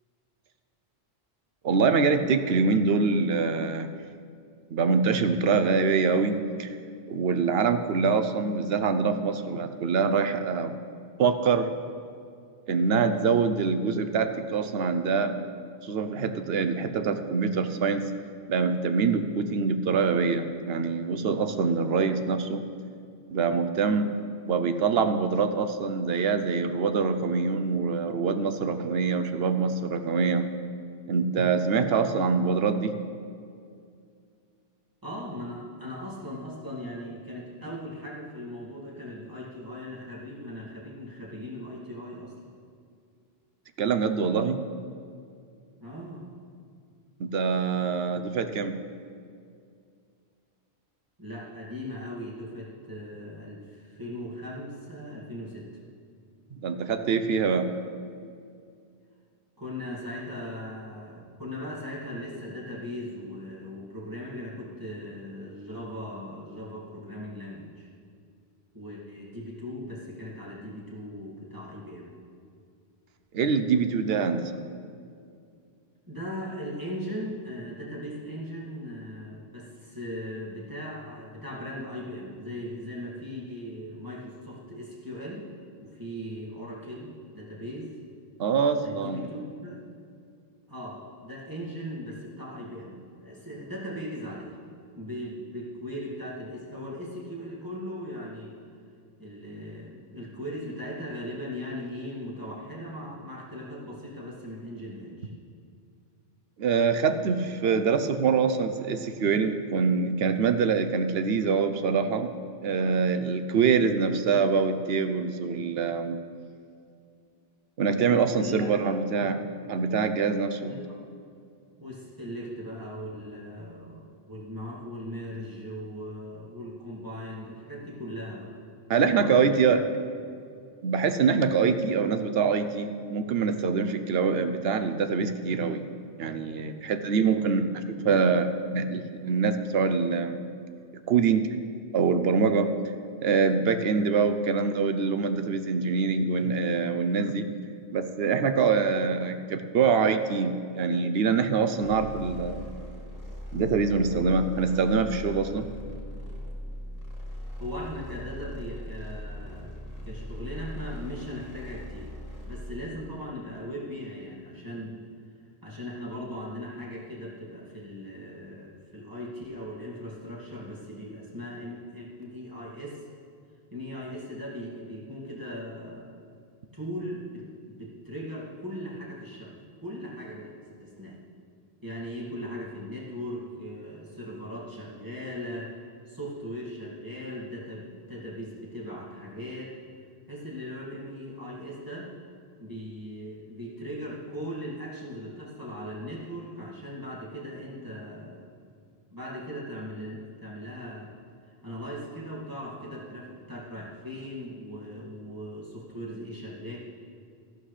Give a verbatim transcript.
والله مجال التك اليومين دول آه، بقى منتشر بطريقة غبية أوي. والعالم كلها أصلا بالذات عندنا في مصر بقت كلها رايحة آه، تفكر إنها تزود الجزء بتاع التك أصلا عندها، خصوصا في الحتة الحتة بتاعت الكمبيوتر ساينس. بقى مهتمين بالكودينج بطريقة غبية، يعني وصل أصلا للرئيس نفسه بقى مهتم وبيطلع مبادرات أصلا زيها زي الرواد الرقميون ورواد مصر الرقمية وشباب مصر الرقمية. أنت سمعت أصلا عن المبادرات دي؟ اه، ما انا انا اصلا اصلا يعني كانت اول حاجه في الموضوع ده كان الاي تي اي. انا خريج انا خريج من خريجين الاي تي اي اصلا. تتكلم جد والله؟ اه. انت دفعة كام؟ لا، قديمه قوي، دفعه آه، ألفين وخمسة ألفين وستة. ده انت خدت ايه فيها بقى؟ كنا ساعتها كنا بقى ساعتها لسه داتابيز وبروجرامنج. انا كنت جافا جافا بروجرامنج لانجويج ودي بي اتنين، بس كانت على دي بي اتنين بتاع اي بي ام. ايه الدي بي اتنين ده يا هندسة؟ ده الانجن، داتابيس انجن، بس آه، بتاع بتاع براند اي بي ام، زي زي ما في مايكروسوفت اس كيو ال، وفي اوراكل داتابيس. الدي بي اصلا اتنين ده، اه ده انجن بس بتاع اي بي ام، داتابيز عليه بكويري بتاعت الاس او الاس كيو ال كله يعني. الكويريز بتاعتها غالبا يعني ايه متوحده، مع مع اختلافات بسيطه بس من انجن لانجن. آه، خدت في درست في مرة اصلا اس كيو ال، كانت مادة ل- كانت لذيذة أوي بصراحة. آه، الكويريز نفسها بقى والتيبلز وال... وانك تعمل اصلا سيرفر على البتاع على البتاع الجهاز نفسه. والسلكت بقى وال والما والميرج والكومبايند، الحاجات دي كلها بقى. هل احنا كاي تي بحس ان احنا كاي تي او ناس بتاع اي تي ممكن ما نستخدمش الكلاو بتاع الداتابيس كتير قوي؟ يعني الحته دي ممكن اشوفها الناس بتوع ال- الكودينج او البرمجه، آه، الباك اند بقى والكلام ده اللي هم الداتابيس انجينيرنج والناس دي. بس احنا ك آه، كبتوع اي تي يعني لينا ان احنا اصلا نعرف الداتابيس ونستخدمها هنستخدمها في الشغل اصلا. هو احنا كداتا ك كشغلنا احنا مش هنحتاجها كتير، بس لازم طبعا نبقى اوير بيها يعني، عشان عشان احنا برضو عندنا حاجة كده بتبقى في ال في الاي تي او الانفراستراكشر، بس بيبقى اسمها ام اي اي اس. ام اي اي اس ده بي بيكون كده تول بتريجر كل حاجة في الشبكة، كل حاجة بلا استثناء. يعني ايه كل حاجة في النتورك؟ آه، سيرفرات شغالة، سوفت وير شغال، داتا داتابيز بتبعت حاجات، بحيث اللي هو الام اي اي اس ده بي بيتريجر كل الاكشنز اللي بتحصل على النتورك، عشان بعد كده انت بعد كده تعمل تعمل لها انالايز كده، وتعرف كده الترافيك بتاعك رايح فين، وسوفت ويرز ايه شغال.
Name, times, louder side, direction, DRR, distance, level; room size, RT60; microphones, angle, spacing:
voice 1, 1.6-3.9 4.7-6.8 7.1-10.7 11.2-11.7 12.7-15.4 15.8-18.1 18.5-22.6 23.3-24.1 24.5-30.5 31.1-32.9 43.8-44.6 47.2-48.8 56.6-57.7 73.3-74.6 88.4-89.2 106.6-112.3 112.6-116.2 117.8-119.4 119.7-120.7 128.9-129.8 130.8-135.8 136.2-140.4 141.1-141.5 141.9-142.7 143.2-147.5 147.9-152.6 153.5-155.7, right 5 dB, 70° right, 9 dB, 0.9 m, -25 dB
voice 2, 35.0-42.3 45.8-46.3 51.2-55.7 59.6-67.9 68.7-72.1 76.1-85.5 85.8-87.9 88.8-89.8 90.7-94.6 95.0-98.6 99.2-105.3 118.3-118.8 120.7-121.0 121.8-128.5 129.0-129.8 157.6-159.7 160.0-162.1 162.4-165.0 165.6-173.0 173.7-176.2 176.7-181.2 181.8-189.7 190.3-192.1 192.6-198.5 199.1-201.1 201.6-206.8, equal, 20° right, -6 dB, 2.2 m, -39 dB
sound 1, 151.8-162.9, equal, 35° left, 1.8 m, -40 dB
13.5 x 11.5 x 3.3 m, 2.3 s
omnidirectional pair, 1.1 m